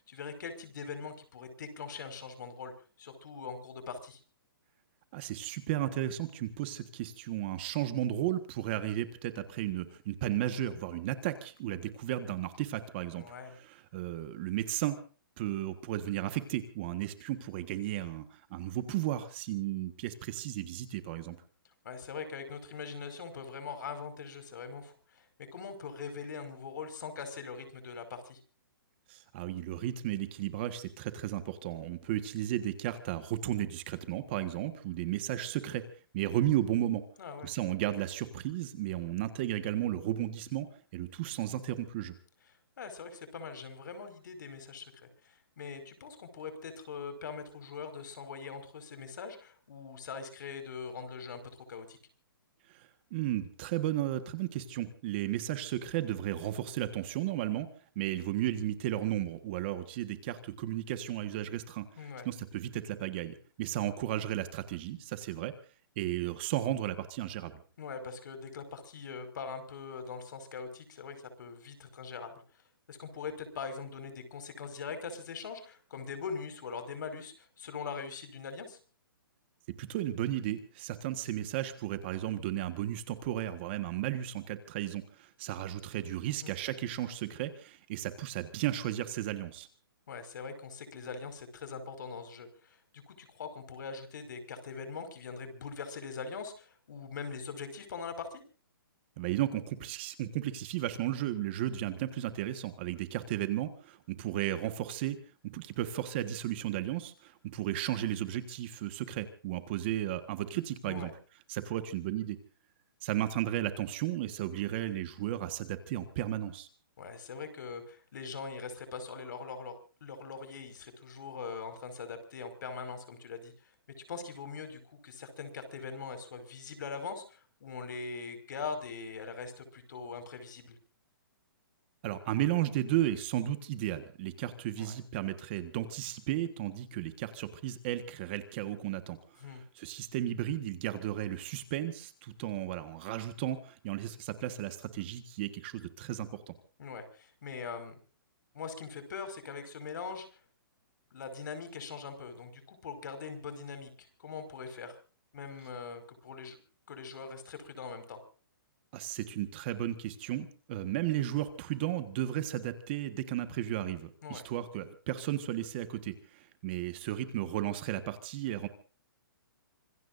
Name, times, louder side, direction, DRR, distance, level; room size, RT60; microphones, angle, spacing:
voice 1, 0.0-2.7 3.0-4.2 13.2-13.6 21.8-28.4 37.2-37.5 42.8-44.9 45.2-52.0 62.0-62.3 67.8-72.3 72.9-78.8 86.3-86.5 90.1-98.4 110.9-111.1 117.0-123.7 124.1-130.8 134.8-134.9 139.4-139.6 146.8-147.9 148.5-150.4 151.1-155.0 155.3-156.6 156.9-158.2 164.2-164.5, left 5 dB, 55° left, 8 dB, 5.3 m, -42 dB
voice 2, 5.1-13.2 13.6-15.0 15.4-21.4 29.1-35.8 36.1-37.0 37.4-40.7 40.9-42.1 52.7-57.7 57.9-65.5 66.0-67.6 79.8-89.7 99.2-105.2 105.4-111.1 111.5-112.4 113.0-116.7 132.0-146.5 158.9-168.7, right 13 dB, 30° right, 10 dB, 1.5 m, -34 dB
26.0 x 21.0 x 2.6 m, 0.39 s
hypercardioid pair, 165°, 12 cm